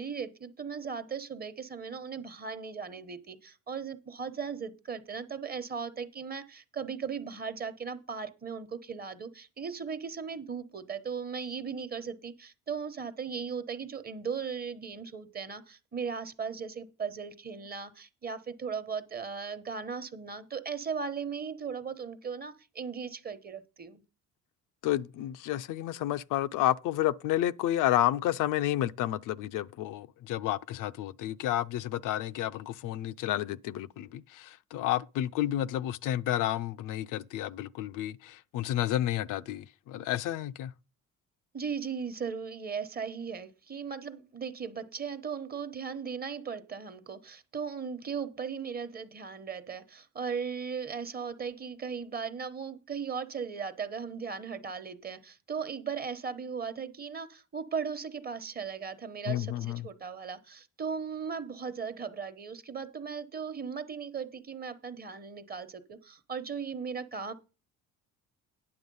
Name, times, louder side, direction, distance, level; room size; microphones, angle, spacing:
voice 1, 0.0-24.0 41.5-67.3, right 6 dB, 30° right, 1.1 m, -37 dB
voice 2, 24.8-40.7 59.3-59.9, left 13 dB, 70° left, 0.5 m, -31 dB
9.7 x 7.1 x 5.4 m
cardioid pair, 105°, 32 cm